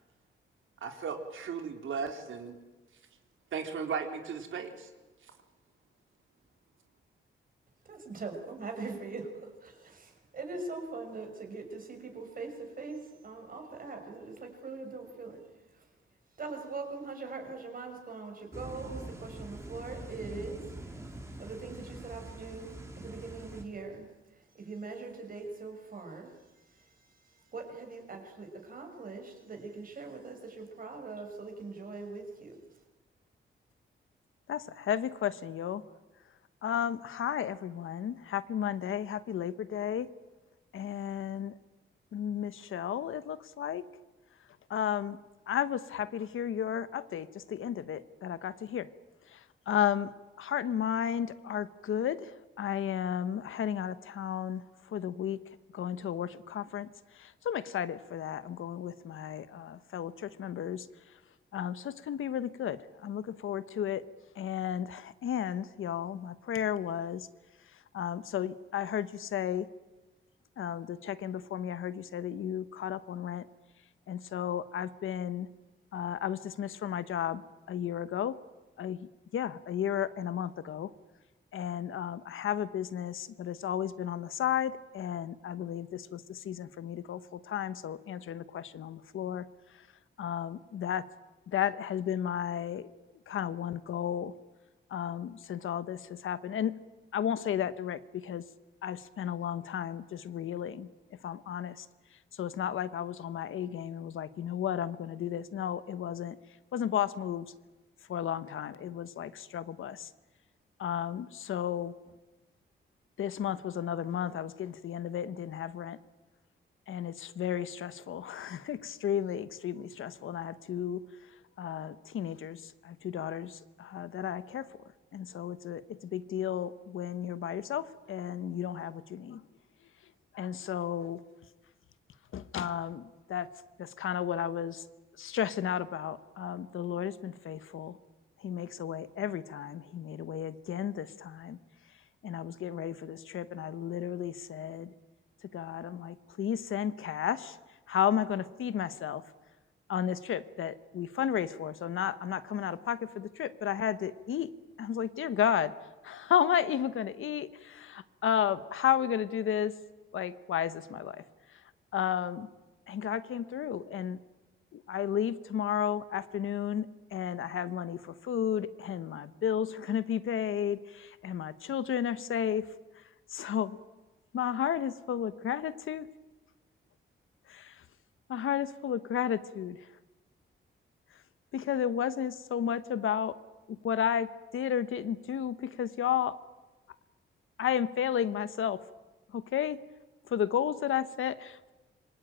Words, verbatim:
I felt truly blessed, and thanks for inviting me to the space. That's dope. I'm happy for you. And it's so fun to, to get to see people face to face um, off the app. It's, it's like really a dope feeling. Dallas, welcome. How's your heart? How's your mind? What's going on with your goals? The question on the floor is, of the things that you set out to do at the beginning of the year, if you measure to date so far, what have you actually accomplished that you can share with us that you're proud of so we can joy with you? That's a heavy question, yo. Um, hi, everyone. Happy Monday. Happy Labor Day. And Michelle, it looks like. Um, I was happy to hear your update, just the end of it that I got to hear. Um, heart and mind are good. I am heading out of town for the week, going to a worship conference. So I'm excited for that. I'm going with my uh, fellow church members. Um, so it's going to be really good. I'm looking forward to it. And, and y'all, my prayer was, um, so I heard you say, um, the check-in before me, I heard you say that you caught up on rent. And so I've been, uh, I was dismissed from my job a year ago, a, yeah, a year and a month ago. And um, I have a business, but it's always been on the side. And I believe this was the season for me to go full time. So answering the question on the floor, um, that that has been my kind of one goal um, since all this has happened. And I won't say that direct because I've spent a long time just reeling, if I'm honest. So it's not like I was on my A game and was like, you know what, I'm gonna do this. No, it wasn't, it wasn't boss moves for a long time. It was like struggle bus. Um, so this month was another month. I was getting to the end of it and didn't have rent. And it's very stressful, extremely, extremely stressful. And I have two uh, teenagers. I have two daughters uh, that I care for. And so it's a, it's a big deal when you're by yourself and you don't have what you need. And so um, that's, that's kind of what I was stressing out about. Um, the Lord has been faithful. He makes a way every time. He made a way again this time. And I was getting ready for this trip and I literally said to God, I'm like, please send cash. How am I going to feed myself on this trip that we fundraise for? So I'm not, I'm not coming out of pocket for the trip, but I had to eat. I was like, dear God, how am I even going to eat? Uh, how are we going to do this? Like, why is this my life? Um, and God came through. And I leave tomorrow afternoon and I have money for food and my bills are going to be paid and my children are safe. So my heart is full of gratitude. My heart is full of gratitude because it wasn't so much about what I did or didn't do, because y'all, I am failing myself, okay? For the goals that I set,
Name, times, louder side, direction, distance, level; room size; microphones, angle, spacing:
voice 1, 0.8-2.5 3.5-4.9, right 6 dB, 75° right, 3.8 m, -36 dB
voice 2, 7.8-15.4 15.7-15.9 16.4-24.1 24.3-32.6, right 3 dB, 45° right, 5.9 m, -42 dB
sound 1, 18.5-23.6, right 1 dB, 15° right, 3.6 m, -44 dB
voice 3, 34.5-35.8 36.6-40.1 40.7-41.5 42.1-43.8 44.7-45.2 45.5-48.9 49.3-50.1 50.4-54.6 54.9-55.4 55.7-56.9 57.1-60.9 61.5-64.0 64.3-67.3 67.9-69.7 70.6-73.4 74.1-75.5 75.9-77.4 77.7-78.4 78.8-80.9 81.5-89.4 90.2-91.0 91.5-92.9 93.3-94.3 94.9-96.7 97.1-98.4 98.8-100.9 101.2-101.9 102.4-106.4 106.7-107.5 108.1-110.1 110.8-111.9 113.2-116.0 116.9-121.0 121.6-124.7 125.1-129.4 130.3-131.2 132.3-133.5 133.8-134.8 135.2-138.0 138.4-141.6 142.2-144.9 145.5-147.6 147.9-149.2 149.9-154.5 154.8-155.7 156.0-159.7 160.1-161.2 161.9-162.5 162.9-164.2 164.7-166.9 167.1-172.7 173.3-173.8 174.3-176.1 177.5-177.8 178.3-179.8 181.5-183.3 183.7-186.4 187.6-188.8 189.3-189.8 190.3-191.7, left 9 dB, 85° left, 1.2 m, -33 dB
26.5 x 24.5 x 9.2 m
wide cardioid pair, 160°, 20 cm